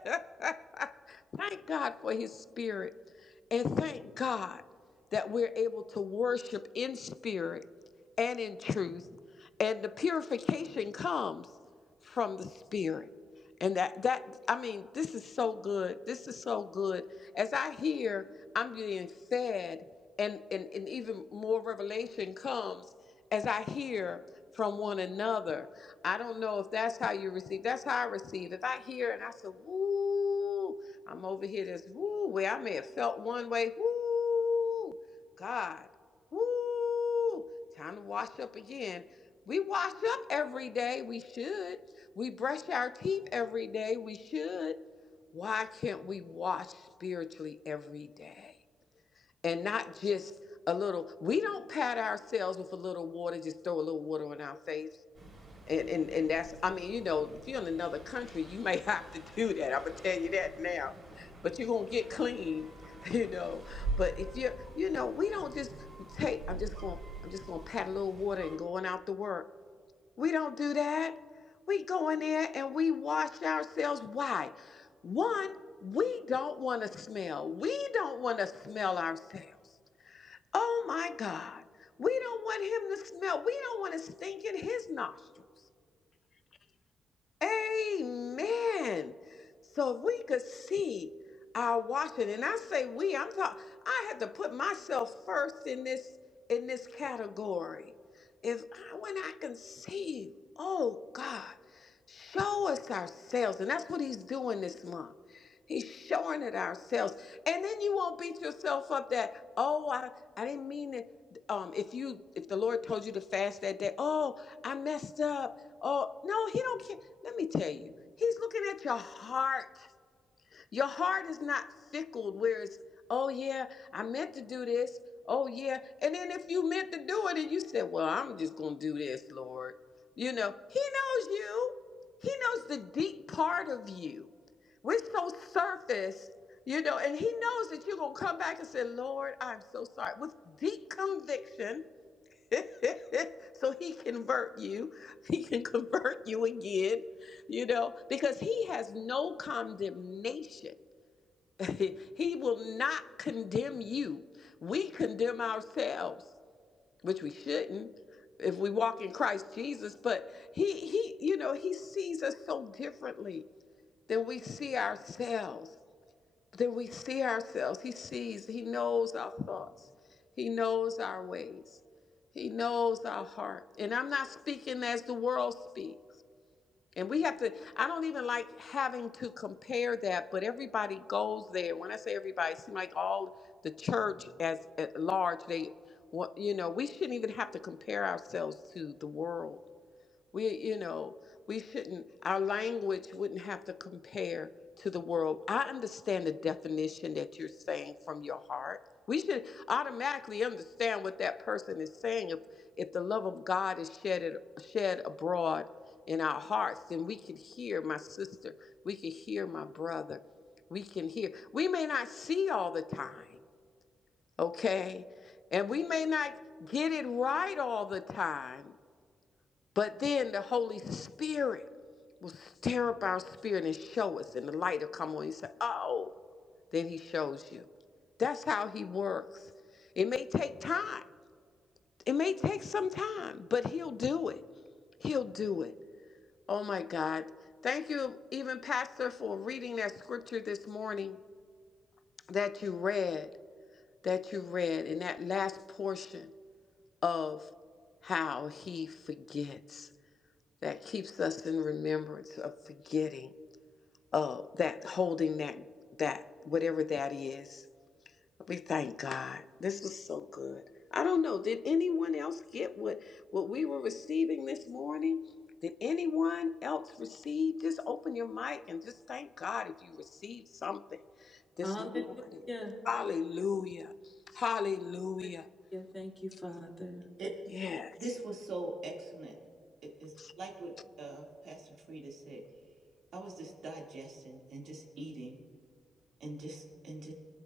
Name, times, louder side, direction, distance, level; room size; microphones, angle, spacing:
voice 1, 0.0-3.0 3.5-4.6 5.1-7.6 8.2-9.1 9.4-11.5 12.0-13.1 13.6-19.9 20.2-22.9 23.3-24.3 24.5-30.7 31.1-35.0 35.4-35.9 36.3-39.1 39.5-44.8 45.3-48.6 49.4-50.4 50.7-54.9 55.7-62.7 63.0-69.5 70.2-71.2 71.7-79.6 80.1-81.6 82.0-85.2 87.4-89.4 89.7-91.1 91.5-96.1 96.5-97.9 98.4-115.6 115.8-119.9 120.5-122.8 123.1-125.0 125.3-129.8 130.2-131.8 132.2-134.3 134.8-136.3 136.7-141.8 142.5-150.8 151.6-156.2 157.0-157.9 158.4-163.4 164.1-165.7 166.5-169.7 170.4-171.6 172.4-175.9 177.0-183.3 183.6-185.8 186.1-189.6 190.3-191.2 191.5-198.8 199.1-202.4 202.8-205.7 206.1-210.2 210.7-213.4 214.4-218.7 219.8-221.7 222.2-226.1 226.7-227.7 228.2-229.5 230.0-231.1 232.1-234.5 235.0-235.8 236.5-237.3 237.6-241.2 242.3-243.4 244.0-246.3 247.0-247.5 248.0-249.9 250.6-253.4 254.1-255.7 256.0-257.6 258.4-265.3 265.6-272.0 272.9-273.9 274.3-275.5 277.5-278.0 280.2-280.3, left 6 dB, 60° left, 0.3 m, -34 dB
sound 1, 55.2-68.6, right 2 dB, 55° right, 3.5 m, -44 dB
voice 2, 271.6-272.0 272.5-272.7 275.7-277.0, left 1 dB, 15° left, 2.4 m, -40 dB
voice 3, 278.0-279.3 279.8-280.7 281.0-282.4 283.1-285.4 286.2-287.1, right 2 dB, 75° right, 2.1 m, -43 dB
26.0 x 10.5 x 2.4 m
supercardioid pair, 55°, 0 cm